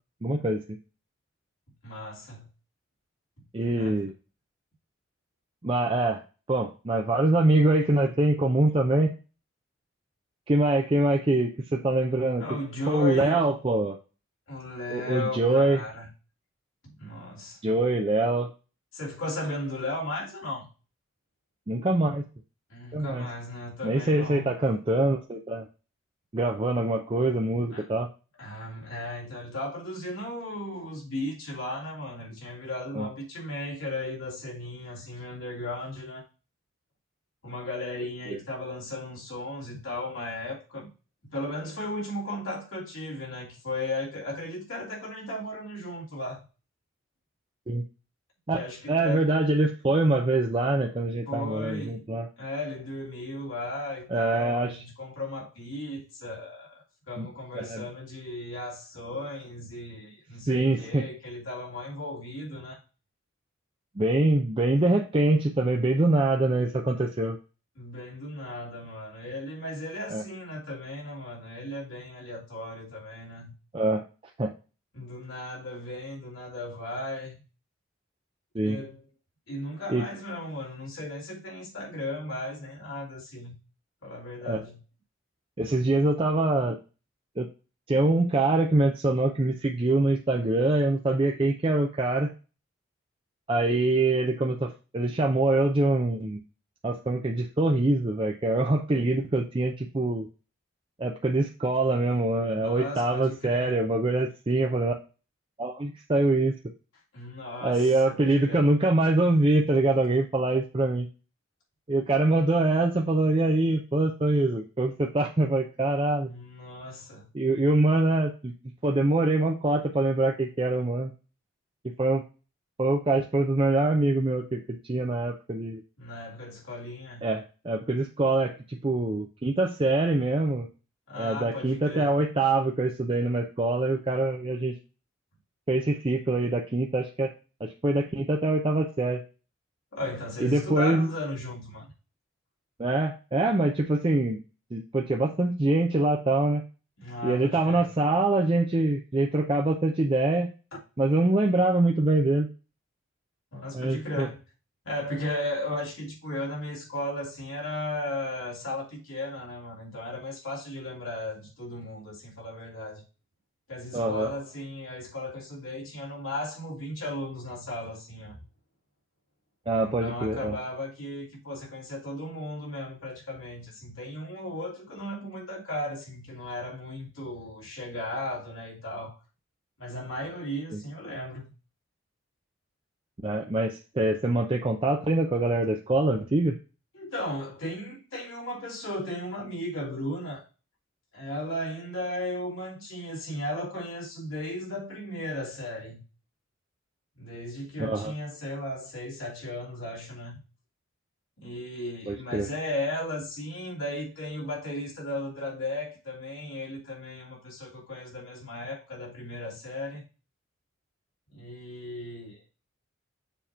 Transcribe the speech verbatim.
Alguma coisa assim. Massa. É. E. Mas, é, bom, mas vários amigos aí que nós temos em comum também. Quem mais, quem mais que, que você tá lembrando? Ah, Que- o Pô, o Joey, Léo, pô. o O, o Léo, Joey, cara. Nossa. Joey, Léo. Você ficou sabendo do Léo mais ou não? Nunca mais, pô. Nunca Nunca mais. mais, né? Eu Nem também sei se ele não. tá cantando, se ele tá gravando alguma coisa, música e tal. Ah, é, então ele tava produzindo os beats lá, né, mano? Ele tinha virado um Ah, beatmaker aí da ceninha, assim, meio underground, né? Uma pode galerinha aí que crer. tava lançando uns sons e tal, uma época. Pelo menos foi o último contato que eu tive, né? Que foi, ac- acredito que era até quando a gente tava morando junto lá. Sim. Que Ah, acho que é até verdade, ele foi uma vez lá, né, quando a gente tava morando foi. junto lá. É, ele dormiu lá e É, tal. A acho. gente comprou uma pizza, ficamos É, conversando de ações e não sei o sim, sim. quê, que ele tava mó envolvido, né? Bem, bem de repente também, bem do nada, né, isso aconteceu. Bem do nada, mano. Ele, mas ele é É, assim, né, também, né, mano? Ele é bem aleatório também, né? ah, Do nada vem, do nada vai. sim. E, e nunca E, mais mesmo, mano. Não sei nem se ele tem Instagram mais, nem nada, assim. Pra falar a é, verdade. esses dias eu tava. Eu, tinha um cara que me adicionou, que me seguiu no Instagram, eu não sabia quem que era o cara. Aí ele começou, ele chamou eu de um, nossa, como que é, de sorriso, velho, que era um apelido que eu tinha, tipo, época de escola mesmo, é, Nossa, oitava pode crer. série, um bagulho assim, eu falei, "Ah, onde que saiu isso?" Aí é um Nossa, pode apelido que eu crer. nunca mais ouvi, tá ligado? Alguém falar isso pra mim. E o cara mandou essa, falou, e aí, pô, sorriso, como que você tá? Eu falei, caralho. Nossa. E, e o mano, é, pô, demorei uma cota pra lembrar quem que era o mano. E foi um, foi o cara, acho que foi um dos melhores amigos meus que, que eu tinha na época de, Na época de escolinha. é, época de escola, é que, tipo, quinta série mesmo. É, Ah, da pode quinta até a crer. oitava que eu estudei numa escola e o cara, e a gente fez esse ciclo aí da quinta, acho que, é- acho que foi da quinta até a oitava série. Ó, então E vocês estudaram uns depois, anos junto, mano. né, é, mas tipo assim, pô, tinha bastante gente lá e tal, né? E Ah, ele pode tava na crer. sala, a gente, a gente trocava bastante ideia, mas eu não lembrava muito bem dele. Nossa, Aí, pode pô, crer. É, porque eu acho que, tipo, eu na minha escola, assim, era sala pequena, né, mano? Então era mais fácil de lembrar de todo mundo, assim, falar a verdade. Porque as aham, escolas, assim, a escola que eu estudei tinha no máximo vinte alunos na sala, assim, ó. ah, pode Então crer, é. acabava que, que, pô, você conhecia todo mundo mesmo, praticamente, assim. Tem um ou outro que eu não lembro muito da cara, assim, que não era muito chegado, né, e tal. Mas a maioria, Sim. assim, eu lembro. Né? Mas você mantém contato ainda com a galera da escola antiga? Então, tem, tem uma pessoa, tem uma amiga, a Bruna, ela ainda eu mantinha, assim, ela eu conheço desde a primeira série. Desde que eu Aham, tinha, sei lá, seis, sete anos, acho, né? E, pode mas crer. é ela, sim. Daí tem o baterista da Ludradec também. Ele também é uma pessoa que eu conheço da mesma época, da primeira série. E,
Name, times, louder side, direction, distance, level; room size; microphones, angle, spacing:
voice 1, 0.2-0.6 3.5-4.1 5.6-6.2 6.5-9.1 10.5-12.4 12.9-14.0 14.9-15.8 17.6-18.5 21.7-22.2 22.9-23.3 23.8-25.6 26.3-28.1 32.9-33.1 38.3-38.4 47.7-47.8 48.5-48.6 48.9-52.3 54.1-54.8 57.2-57.3 57.6-57.8 60.5-61.1 64.0-67.4 70.1-70.2 73.7-74.0 74.4-74.5 78.5-78.8 79.9-80.0 84.5-84.6 85.6-86.8 87.4-87.5 87.9-92.3 93.5-96.4 96.8-100.3 101.0-104.9 105.6-106.5 107.6-111.1 111.9-116.3 117.3-118.5 118.8-121.1 122.0-122.2 122.8-125.8 127.2-130.7 131.2-134.8 135.7-137.3 137.6-139.2 140.4-141.1 142.8-144.4 144.7-146.6 147.2-150.5 151.0-152.5 153.7-154.3 163.9-164.3 169.7-170.6 183.2-186.6 197.8-198.1 202.1-202.5, right 2 dB, 25° right, 0.5 m, -24 dB
voice 2, 1.8-2.5 3.8-4.1 12.4-13.4 14.5-16.1 16.8-17.6 18.9-20.7 22.7-24.5 27.7-27.9 28.4-36.2 37.4-40.9 41.2-46.4 48.5-49.3 51.3-52.1 52.4-62.8 67.8-73.5 74.9-77.4 78.6-79.0 79.5-83.5 84.0-84.8 102.5-103.8 107.1-108.7 116.3-117.3 126.0-127.3 131.1-132.2 139.9-141.9 147.0-147.9 153.5-154.4 154.8-163.0 163.7-168.4 169.8-179.2 179.8-181.5 186.9-190.4 191.1-196.0 197.2-200.4 201.4-210.0 211.3-212.4, left 1 dB, 90° left, 3.0 m, -36 dB
7.1 x 3.0 x 5.4 m
head